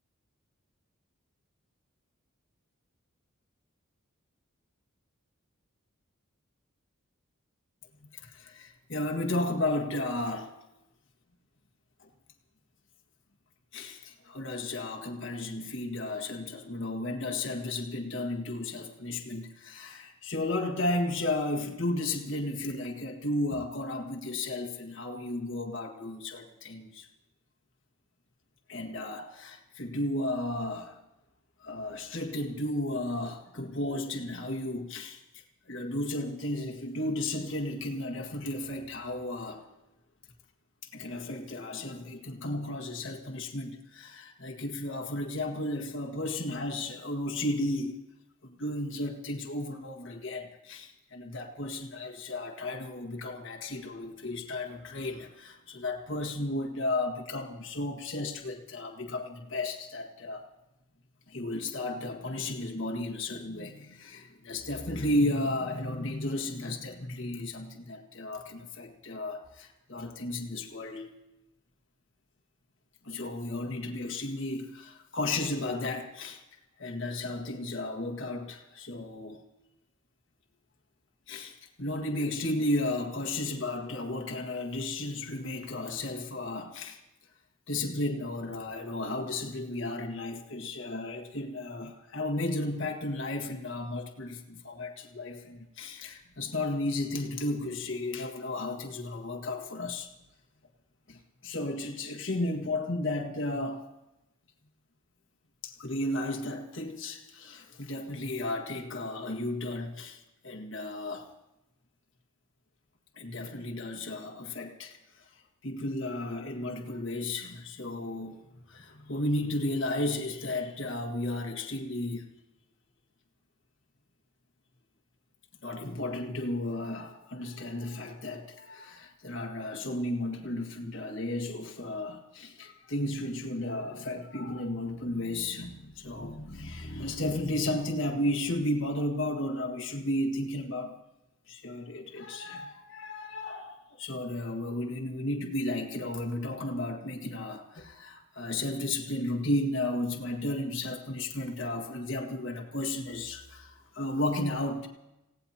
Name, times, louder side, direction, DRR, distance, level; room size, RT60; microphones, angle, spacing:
voice 1, 8.1-10.5 12.0-12.1 13.7-27.1 28.7-31.0 31.6-35.2 35.7-39.6 40.9-48.0 48.6-60.5 61.3-71.1 73.0-76.4 76.8-79.4 81.3-87.0 87.7-100.1 101.1-103.9 105.6-111.3 113.2-115.3 115.6-118.4 118.7-122.2 125.6-141.0 141.5-154.9, left 1 dB, 60° left, 1 dB, 1.7 m, -34 dB
27.0 x 17.0 x 2.9 m, 0.95 s
head